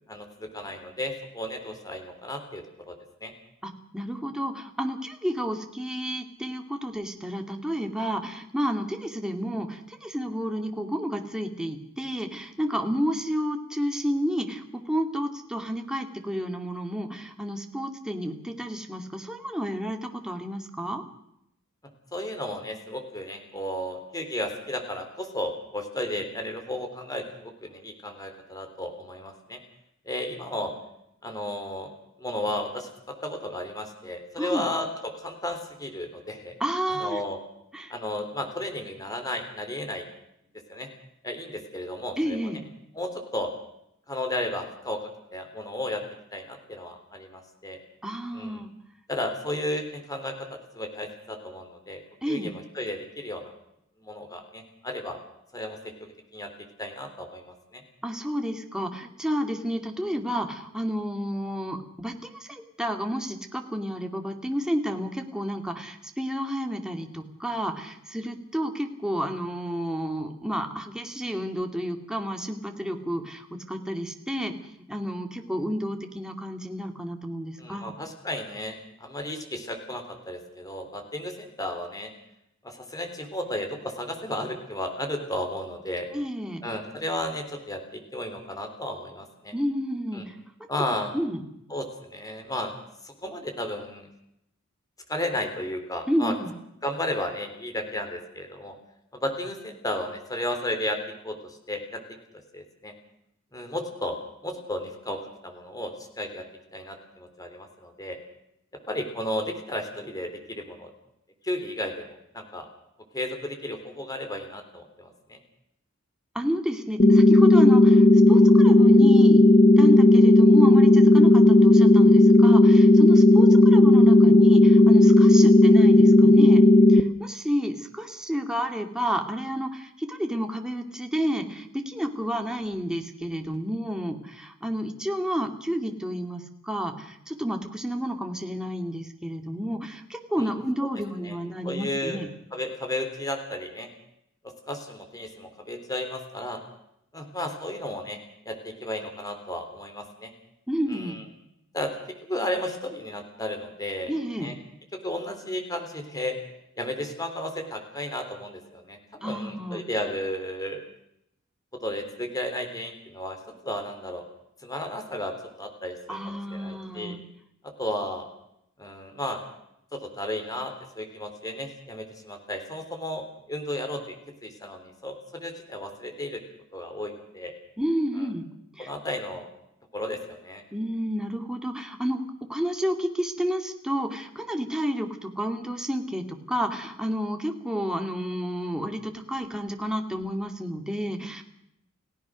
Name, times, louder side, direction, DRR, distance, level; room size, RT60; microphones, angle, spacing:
voice 1, 0.1-2.9 3.2-3.3 22.1-29.6 30.0-30.7 31.2-31.9 32.2-36.5 36.9-37.4 37.9-40.1 40.7-40.9 41.2-42.5 42.9-43.5 44.1-45.0 45.3-46.0 46.3-47.8 48.3-48.6 49.1-52.0 52.3-53.5 54.0-55.2 55.5-56.5 56.8-57.8 77.6-82.1 82.6-86.1 86.6-89.5 90.1-90.2 90.7-91.1 91.7-92.7 93.0-94.1 95.1-96.3 96.8-98.7 99.1-101.0 101.2-102.0 102.5-102.9 103.5-104.2 104.4-106.4 106.7-108.2 108.9-110.9 111.4-112.7 113.1-115.4 140.4-140.5 141.2-141.4 141.6-142.2 142.5-143.9 144.7-146.6 147.1-148.2 148.4-150.3 150.9-151.2 151.7-151.9 152.3-154.1 154.4-154.5 155.0-156.3 156.8-160.8 161.8-163.4 163.6-164.2 164.6-167.1 167.8-168.3 168.8-169.4 169.9-174.1 174.4-176.4 176.7-177.5 178.2-178.3 178.8-179.5 179.9-180.6, left 1 dB, 20° left, 6 dB, 3.5 m, -33 dB
voice 2, 3.6-21.0 34.4-34.7 36.6-37.2 37.7-37.9 42.2-42.7 48.0-48.7 52.2-52.5 58.0-74.5 74.9-77.9 86.1-86.6 89.5-90.3 91.1-91.4 96.1-96.5 116.3-119.5 119.8-142.3 150.7-151.2 154.1-154.5 159.2-159.8 166.1-167.2 177.8-178.5 178.8-178.9 180.7-182.2 182.5-191.4, equal, 5° right, 4 dB, 2.5 m, -30 dB
sound 1, 117.0-127.0, left 1 dB, 35° left, 1.2 m, -14 dB
30.0 x 16.5 x 6.4 m, 0.78 s
head